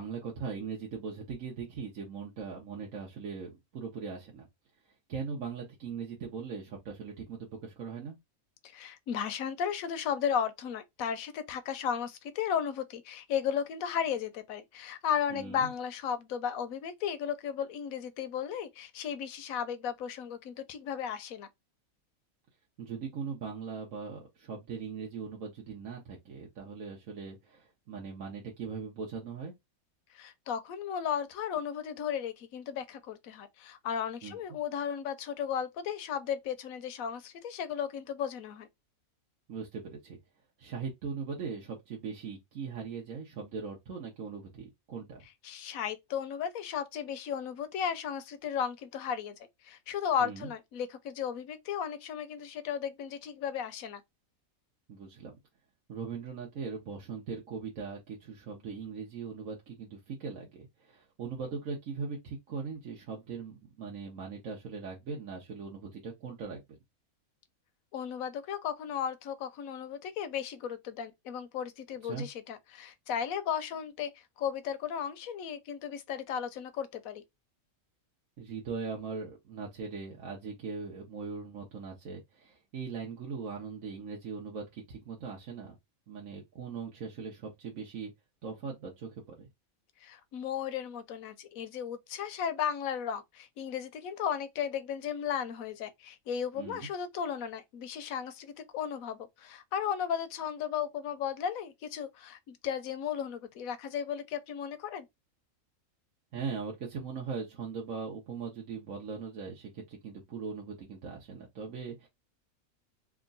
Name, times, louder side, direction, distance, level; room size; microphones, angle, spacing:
voice 1, 0.0-4.5 5.1-8.2 15.3-15.7 22.8-29.5 34.2-34.4 39.5-40.2 40.6-45.2 50.2-50.5 54.9-55.3 55.9-66.8 72.0-72.3 78.4-85.7 86.1-88.1 88.4-89.5 96.5-96.9 106.3-112.1, right 5 dB, 70° right, 1.3 m, -40 dB
voice 2, 8.6-21.5 30.1-38.7 45.4-49.3 49.6-54.0 67.9-74.1 74.4-77.2 90.0-105.1, left 8 dB, 75° left, 1.0 m, -35 dB
3.6 x 2.4 x 3.9 m
omnidirectional pair, 1.5 m